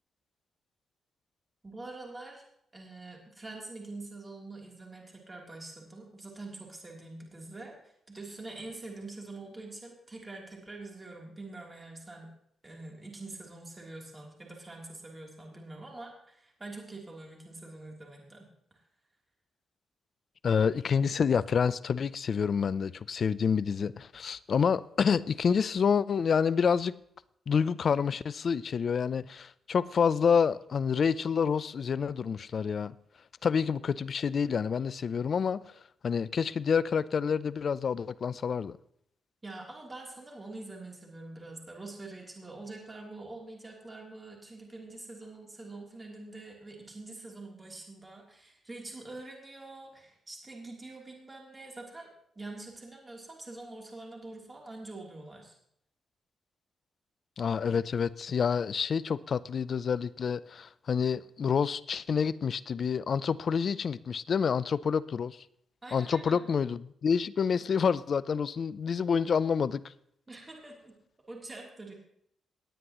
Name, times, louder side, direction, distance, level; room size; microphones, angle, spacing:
voice 1, 1.6-2.4 2.7-12.3 12.6-18.5 39.4-52.1 52.3-55.6 65.8-66.4 70.3-71.0 71.3-71.9, right 2 dB, 30° right, 3.1 m, -45 dB
voice 2, 20.4-26.9 27.5-32.9 33.4-35.6 36.0-38.8 57.4-65.4 65.9-69.8, left 6 dB, 60° left, 0.4 m, -28 dB
18.0 x 9.4 x 3.0 m
hypercardioid pair, 45°, 0 cm